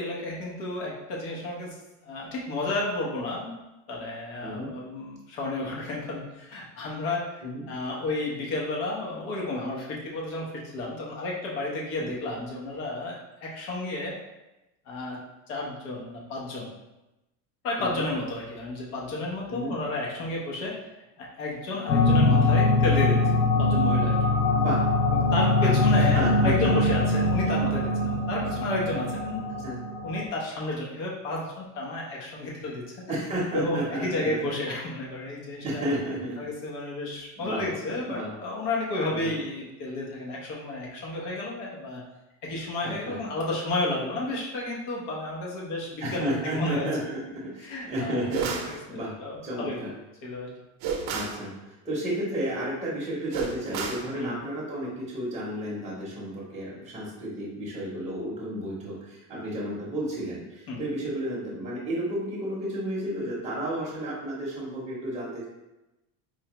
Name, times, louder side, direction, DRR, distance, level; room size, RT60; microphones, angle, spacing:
voice 1, 0.0-1.7 2.0-3.5 3.9-7.3 7.7-14.2 14.9-15.2 15.5-16.7 17.6-20.8 21.2-23.2 23.6-24.3 25.1-29.4 30.0-33.0 33.5-35.8 36.4-42.0 42.4-46.9 47.6-48.2 48.6-49.8 50.2-50.5 54.2-54.4 60.7-60.8, left 2 dB, 85° left, -3 dB, 1.1 m, -32 dB
sound 1, 21.9-30.3, left 2 dB, 70° left, 0.7 m, -23 dB
voice 2, 24.5-24.9 25.6-26.8 27.4-27.5 29.5-29.8 33.1-34.4 35.6-36.5 37.4-37.6 38.0-38.3 39.1-39.3 42.8-43.2 46.0-49.2 49.4-49.9 51.1-65.5, right 1 dB, 15° right, -7 dB, 0.6 m, -32 dB
sound 2, 48.3-48.8 50.8-51.4 53.3-54.1, right 6 dB, 60° right, 0.6 m, -30 dB
4.4 x 2.2 x 2.9 m, 0.99 s
cardioid pair, 160°, 42 cm